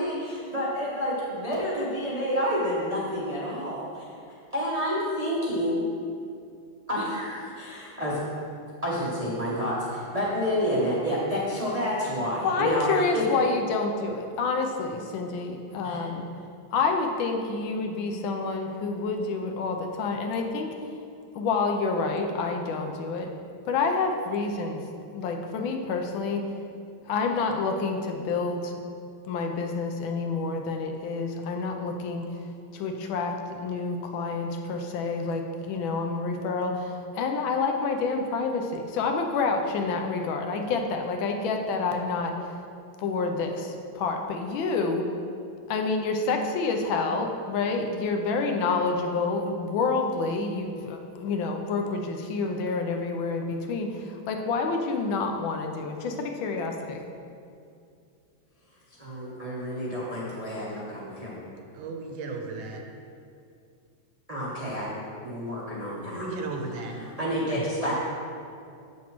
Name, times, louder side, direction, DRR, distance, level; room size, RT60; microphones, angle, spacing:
voice 1, 0.0-4.0 4.5-5.8 6.9-8.2 8.8-12.9 13.1-13.3 15.8-16.0 59.0-61.4 64.3-66.3 67.2-67.9, equal, 55° right, -7 dB, 0.4 m, -29 dB
voice 2, 12.4-16.3 16.7-20.7 21.3-23.3 23.6-24.8 25.1-26.5 27.1-28.8 29.2-32.2 32.7-42.3 43.0-45.1 45.7-57.0, left 4 dB, 85° left, 3 dB, 1.4 m, -28 dB
voice 3, 61.7-62.8 66.1-67.0 67.5-67.6, right 3 dB, 85° right, 3 dB, 1.5 m, -35 dB
7.2 x 6.1 x 3.0 m, 2.4 s
omnidirectional pair, 2.1 m